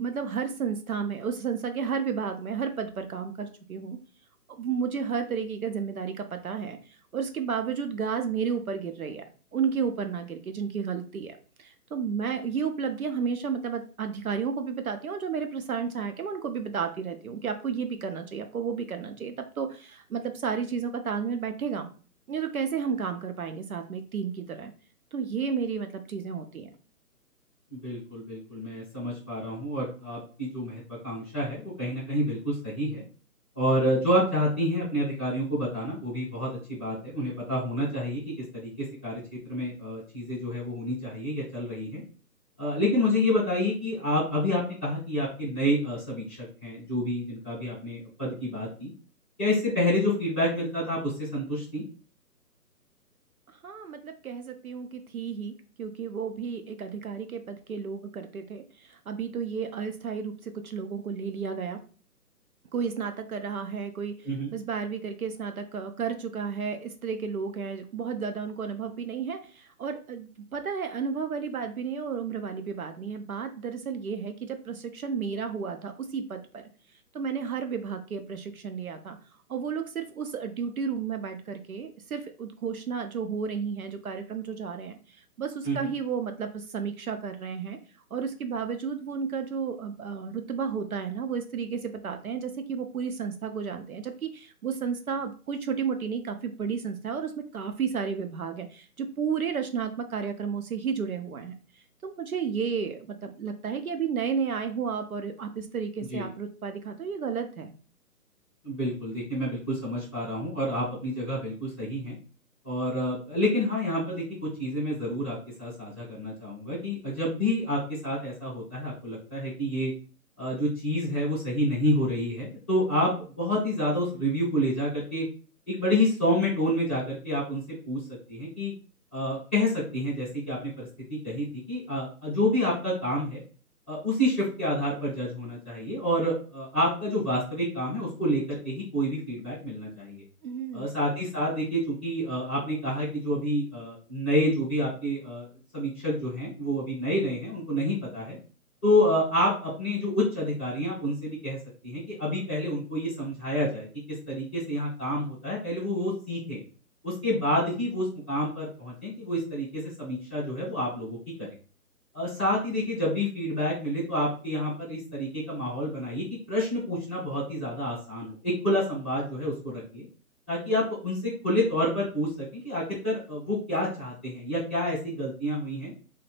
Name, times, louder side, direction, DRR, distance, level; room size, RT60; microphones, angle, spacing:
voice 1, 0.0-4.0 4.5-9.2 9.5-21.9 22.3-24.7 25.1-26.7 53.5-61.8 62.7-76.6 77.1-79.2 79.5-87.8 88.1-101.5 102.0-107.7 140.4-140.9, right 6 dB, 65° right, 6 dB, 0.5 m, -32 dB
voice 2, 27.7-33.0 33.5-38.7 39.0-39.2 39.4-42.0 42.6-48.9 49.4-51.8 64.2-64.5 85.6-85.9 106.1-106.2 108.6-112.2 112.6-119.9 120.4-123.1 123.4-125.2 125.7-128.0 128.3-128.7 129.1-130.9 131.2-133.4 133.9-140.2 140.7-145.5 145.7-148.4 148.8-151.6 151.8-153.9 154.3-156.6 157.0-161.5 162.1-170.1 170.5-175.9, equal, 10° left, -12 dB, 0.7 m, -28 dB
2.7 x 2.1 x 3.2 m, 0.38 s
figure-of-eight pair, 145°, 47 cm